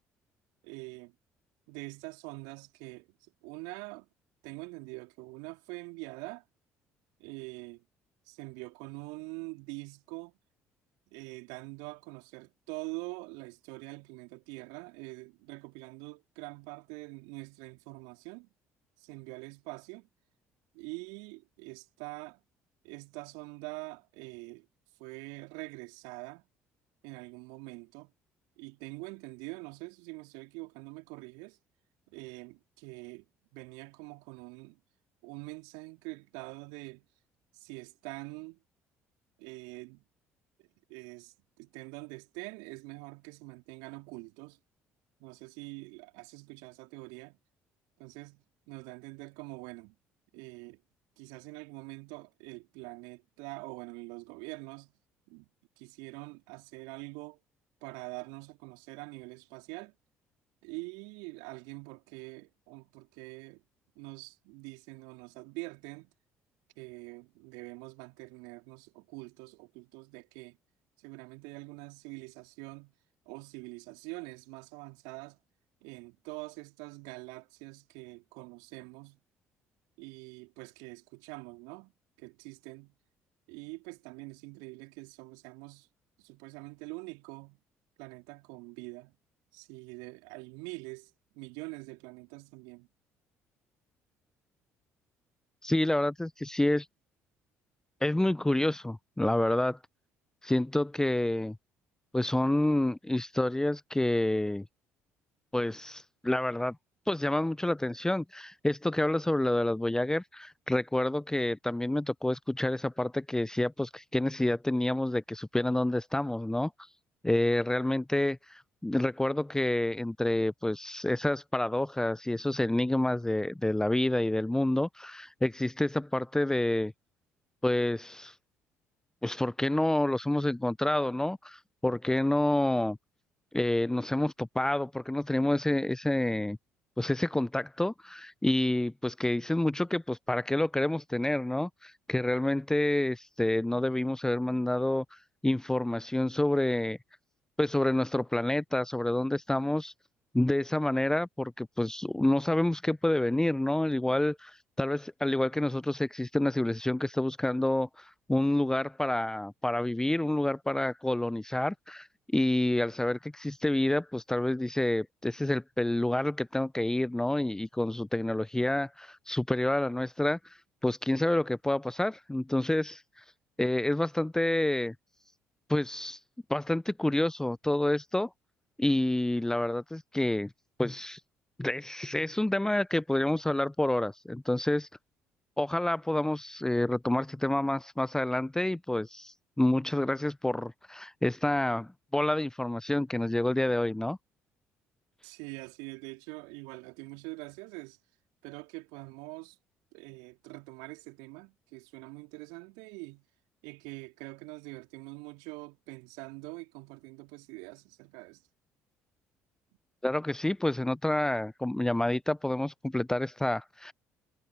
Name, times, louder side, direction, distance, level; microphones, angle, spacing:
voice 1, 0.6-1.1 1.7-3.1 3.4-4.1 4.4-6.4 7.2-7.8 8.3-10.3 11.1-18.5 19.0-20.1 20.7-22.4 22.8-24.7 25.0-26.5 27.0-28.1 28.6-31.6 32.1-33.2 33.5-34.8 35.2-37.0 37.5-38.6 39.4-40.0 40.9-44.6 45.2-47.4 48.0-49.9 50.3-50.8 51.2-54.9 55.3-55.5 55.8-57.4 57.8-59.9 60.6-63.6 64.0-66.1 66.8-70.6 71.0-72.9 73.3-75.4 75.8-79.2 80.0-81.9 82.2-82.9 83.5-85.9 86.2-87.6 88.0-89.1 89.5-92.9 195.2-198.0 198.4-199.6 199.9-203.3 203.6-208.4, right 30 dB, 65° right, 4.1 m, -44 dB
voice 2, 95.6-96.9 98.0-99.8 100.4-101.6 102.1-104.7 105.5-106.8 107.1-116.7 117.2-126.9 127.6-128.3 129.2-133.0 133.5-136.6 137.0-147.0 147.6-149.9 150.3-162.1 162.3-170.4 170.8-173.0 173.6-174.9 175.7-176.2 176.5-178.3 178.8-180.5 180.8-181.2 181.6-184.9 185.6-194.2 210.0-213.9, left 1 dB, 10° left, 0.8 m, -28 dB
figure-of-eight pair, 50°, 7 cm